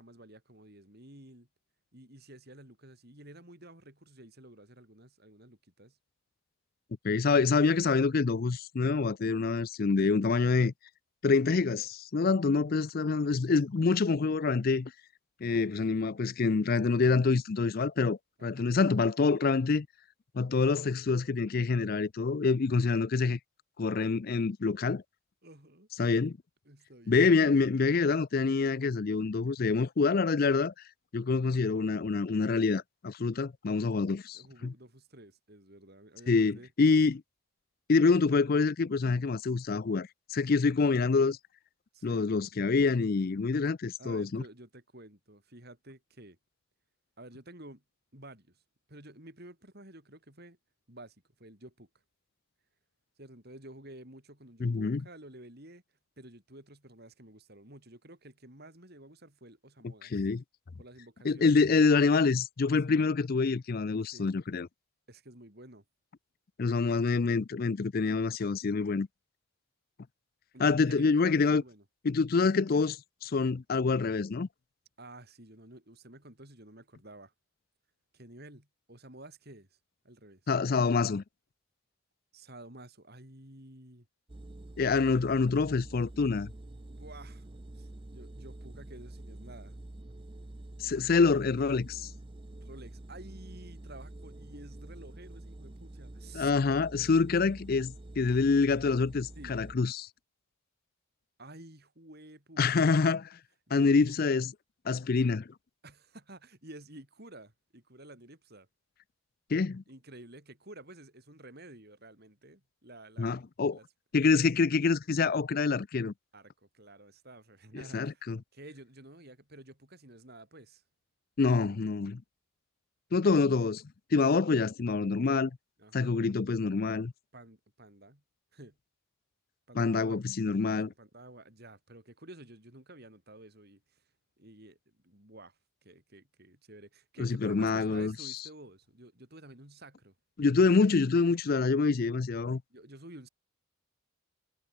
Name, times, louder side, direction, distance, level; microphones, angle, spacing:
voice 1, 0.0-1.5 1.9-6.0 15.5-15.9 18.4-18.8 25.4-25.9 26.7-27.2 34.3-36.7 41.9-42.3 44.0-46.4 47.2-47.8 48.1-48.6 48.9-50.6 50.9-51.9 53.2-55.8 56.2-60.3 60.8-61.6 62.8-63.0 64.1-64.3 65.1-65.8 70.5-71.8 75.0-77.3 78.1-79.8 80.0-80.4 82.3-84.1 86.9-87.5 87.7-89.8 92.5-96.5 99.3-99.5 101.4-102.9 103.7-104.1 105.8-108.7 109.9-113.4 113.7-113.8 116.3-118.2 118.5-120.8 125.8-126.1 127.3-128.2 128.5-128.8 129.7-130.2 130.7-134.0 134.4-140.1 140.8-141.0 141.9-142.1 142.7-143.3, right 1 dB, 45° right, 6.0 m, -51 dB
voice 2, 7.0-10.7 11.2-14.9 15.4-19.9 20.3-23.4 23.8-25.0 26.0-26.4 27.1-30.7 31.1-34.7 36.3-37.2 37.9-41.4 42.0-44.4 54.6-55.0 60.0-60.4 61.2-64.7 66.6-69.1 70.6-71.6 72.0-74.5 80.5-81.2 84.8-86.5 90.8-92.1 96.3-100.1 102.6-103.4 103.7-104.5 104.9-105.5 109.5-109.8 113.2-113.8 114.1-116.1 117.9-118.4 121.4-122.2 123.1-123.8 124.1-125.5 125.9-127.1 129.8-130.9 137.2-138.4 140.4-142.6, left 4 dB, 45° left, 0.4 m, -26 dB
sound 1, 84.3-99.8, right 1 dB, 25° right, 0.6 m, -47 dB
head